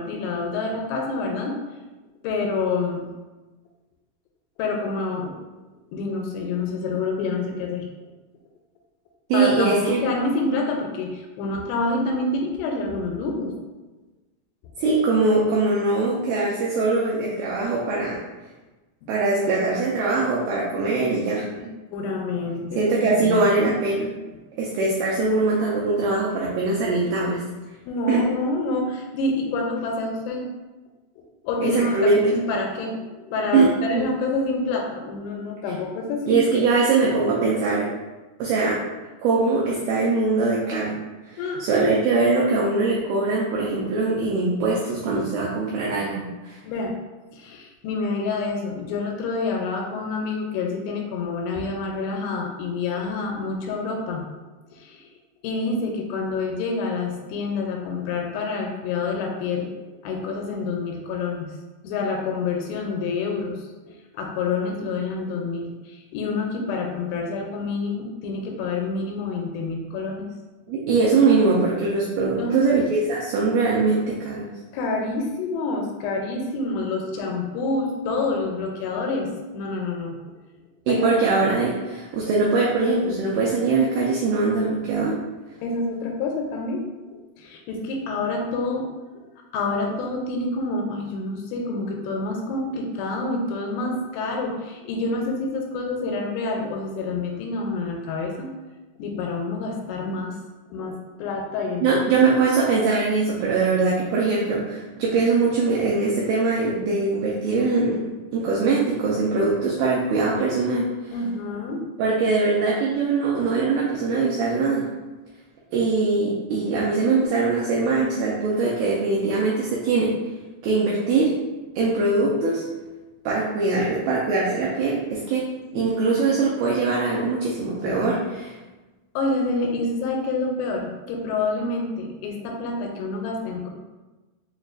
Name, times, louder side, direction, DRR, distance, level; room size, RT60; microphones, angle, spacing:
voice 1, 0.0-1.6 2.2-3.1 4.6-5.4 5.9-7.9 9.3-13.5 21.9-23.7 27.8-30.5 31.4-36.4 41.4-41.6 46.6-46.9 47.3-54.2 54.7-55.1 55.4-61.5 61.8-63.6 64.1-70.3 72.2-72.7 74.7-80.2 80.9-81.1 85.6-88.9 89.1-89.2 89.5-98.5 99.0-100.4 100.7-102.1 111.1-111.9 125.7-125.9 129.2-133.7, left 3 dB, 85° left, 1 dB, 2.6 m, -27 dB
voice 2, 9.3-10.0 14.8-18.2 19.1-21.5 22.8-24.1 24.6-27.4 28.1-28.2 31.6-32.4 33.5-34.1 36.3-37.9 38.4-38.8 39.2-40.9 41.3-46.1 46.4-46.6 70.7-74.5 80.9-85.1 101.8-108.0 108.3-111.1 112.0-114.9 115.7-120.1 120.6-121.3 121.8-122.6 123.3-125.4 125.7-128.5, right 3 dB, 90° right, -4 dB, 2.1 m, -22 dB
6.5 x 2.3 x 2.4 m, 1.2 s
omnidirectional pair, 4.9 m